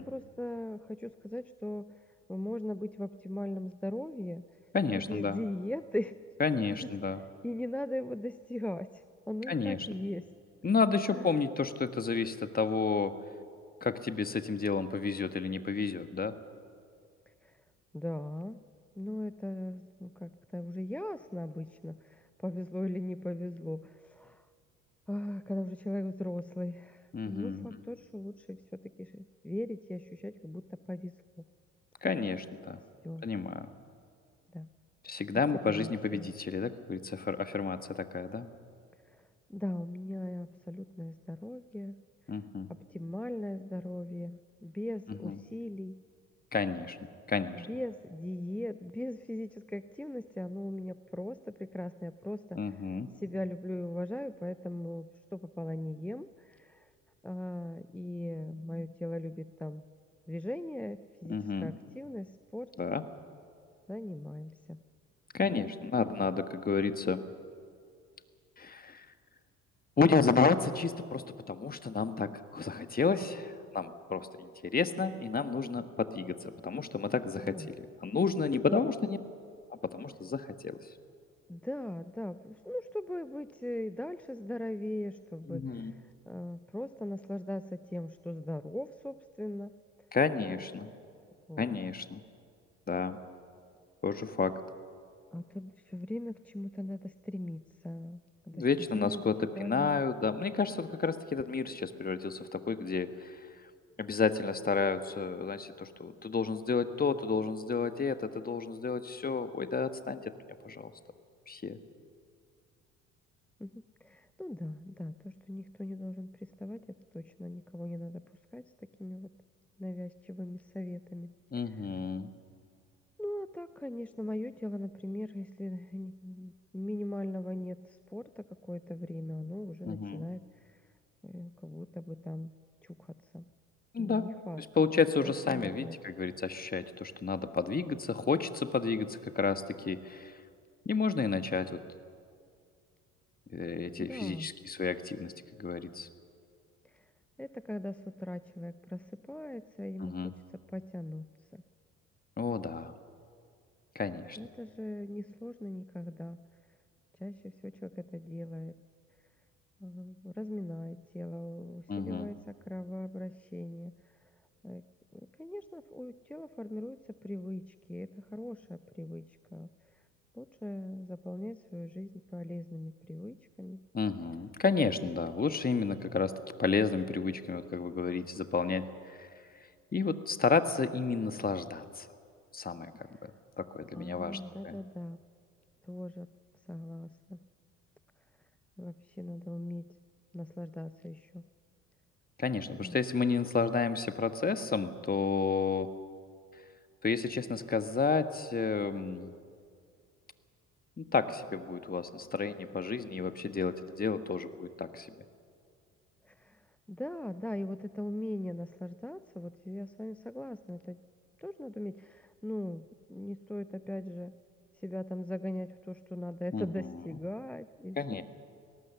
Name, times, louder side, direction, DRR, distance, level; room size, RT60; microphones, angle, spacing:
voice 1, 0.0-2.0 2.3-4.5 4.9-6.2 6.5-6.9 7.4-10.3 11.1-11.4 17.4-17.6 17.9-18.6 19.0-24.5 25.1-31.2 33.0-33.3 34.5-34.7 35.0-35.2 35.6-36.3 39.1-42.0 42.7-46.0 47.6-52.8 53.2-56.9 57.2-59.8 60.3-62.7 63.9-64.8 77.3-77.7 78.6-79.2 81.5-89.8 91.5-91.8 95.3-98.7 98.9-99.2 99.6-100.0 113.6-119.3 119.8-121.4 121.6-121.8 123.2-130.8 131.2-132.5 132.8-133.5 134.0-135.0 135.5-136.0 144.0-144.5 146.8-147.1 147.4-150.3 150.7-151.3 151.5-151.6 154.4-156.5 157.2-158.8 159.8-164.0 164.6-164.8 165.1-169.7 170.3-173.8 183.9-185.2 185.8-186.4 186.7-187.4 188.8-190.0 190.3-191.5 192.8-193.0 206.2-211.0 211.4-214.4 214.7-218.0, left 1 dB, 5° left, 13 dB, 0.5 m, -40 dB
voice 2, 4.7-5.4 6.4-7.2 9.5-9.9 10.6-13.1 13.8-16.3 27.1-27.7 32.0-32.8 33.2-33.7 35.0-38.5 42.3-42.7 45.1-45.4 46.5-47.0 47.3-47.7 52.6-53.1 61.3-61.8 62.8-63.0 65.3-67.2 68.6-69.1 70.0-79.2 79.7-80.8 85.5-85.9 90.1-90.9 91.6-92.2 92.9-93.2 94.0-94.5 98.5-103.4 104.0-110.3 110.6-110.9 111.5-111.8 121.5-122.3 129.8-130.2 133.9-134.3 134.6-140.4 140.8-141.8 143.5-145.3 145.6-146.1 150.0-150.3 152.4-152.9 153.9-154.4 161.9-162.3 173.9-176.3 176.6-179.3 179.9-182.1 182.5-182.9 183.2-183.3 183.6-184.7 192.4-195.9 197.0-199.3 201.0-205.1 216.5-216.7 218.0-218.2, left 5 dB, 25° left, 11 dB, 1.4 m, -31 dB
23.5 x 18.5 x 7.0 m, 2.2 s
hypercardioid pair, 60°, 38 cm